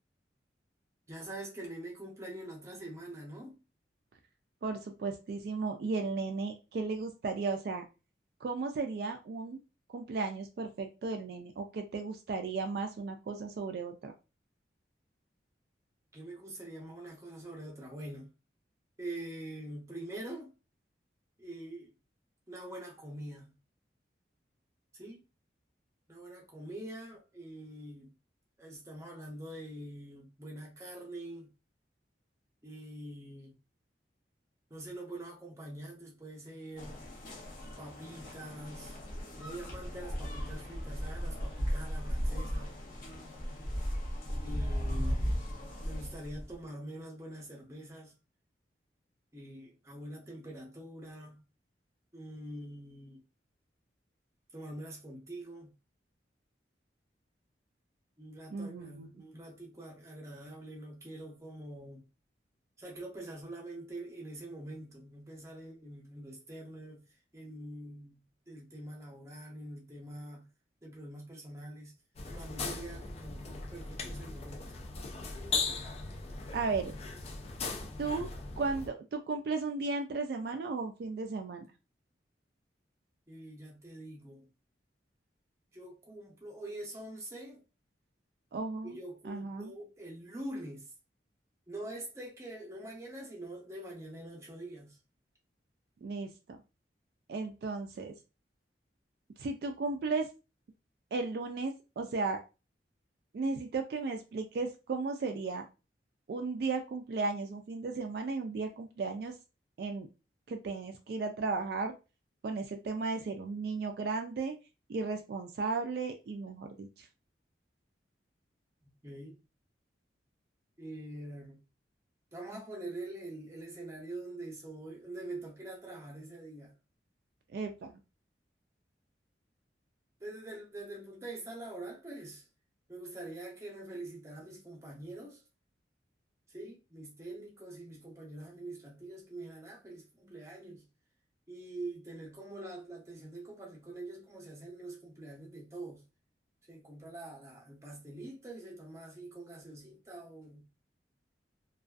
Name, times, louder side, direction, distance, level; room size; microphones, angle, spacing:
voice 1, 1.1-3.6 16.1-18.3 19.0-20.5 21.4-21.9 22.5-23.5 24.9-25.3 26.1-28.1 28.6-31.5 32.6-33.5 34.7-37.1 37.8-39.0 39.4-42.8 44.4-45.3 45.8-48.1 49.3-51.4 52.1-53.2 54.5-55.7 58.2-62.1 62.8-67.0 67.3-70.5 70.8-71.9 72.3-74.7 83.3-84.5 85.7-87.6 88.8-90.9 91.7-95.0 118.8-119.4 120.8-121.6 122.3-126.7 130.2-132.5 132.9-135.4 136.5-140.9 141.5-146.0 146.7-150.7, right 1 dB, 15° right, 0.7 m, -45 dB
voice 2, 4.6-7.9 8.4-9.6 9.9-14.1 58.5-59.1 76.5-76.9 78.0-78.3 78.6-81.6 88.5-89.0 89.2-89.7 96.0-96.6 97.3-98.1 99.4-100.3 101.1-102.4 103.3-105.7 106.3-109.4 109.8-110.1 110.5-111.9 112.4-114.6 114.9-117.1 127.5-127.9, right 4 dB, 60° right, 0.3 m, -35 dB
sound 1, 36.8-46.6, equal, 50° left, 0.7 m, -36 dB
sound 2, 72.2-78.9, left 4 dB, 35° left, 0.3 m, -38 dB
2.4 x 2.3 x 2.3 m
head